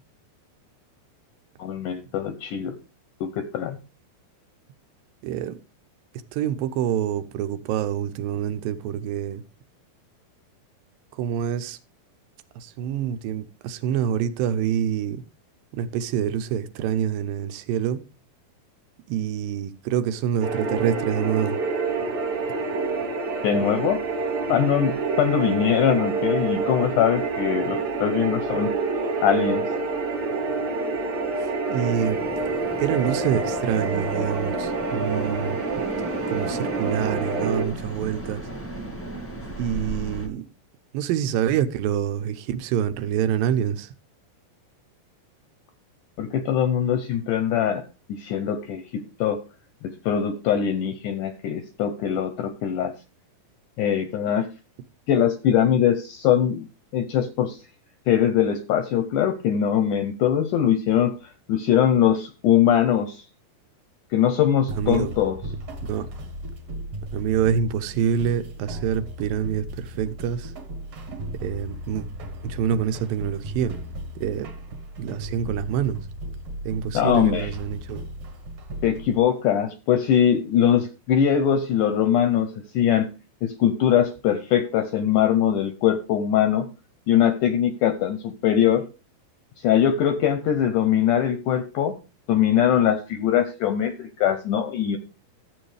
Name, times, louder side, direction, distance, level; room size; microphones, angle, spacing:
voice 1, 1.6-2.8 3.2-3.8 23.4-24.0 24.5-28.9 29.2-29.7 46.2-47.8 48.1-49.4 49.8-52.9 53.8-54.5 55.1-56.7 56.9-57.6 58.1-61.1 61.5-63.2 64.1-65.4 76.9-77.5 78.8-83.1 83.4-86.7 87.1-88.8 89.6-92.0 92.3-95.0, left 9 dB, 75° left, 1.9 m, -22 dB
voice 2, 5.2-5.6 6.3-9.4 11.1-11.8 12.6-15.2 15.7-18.0 19.1-21.6 31.3-32.2 32.8-35.6 36.3-38.5 39.6-40.5 40.9-43.9 64.8-65.1 65.9-66.1 67.1-70.5 71.4-72.1 72.4-73.8 74.2-74.5 75.0-76.0 76.6-78.0, right 9 dB, 80° right, 2.4 m, -26 dB
sound 1, 20.4-37.6, right 4 dB, 35° right, 2.0 m, -27 dB
sound 2, 31.8-40.3, equal, 15° left, 0.5 m, -35 dB
sound 3, 64.7-79.2, right 1 dB, 55° right, 2.3 m, -36 dB
13.5 x 7.9 x 3.3 m
omnidirectional pair, 4.2 m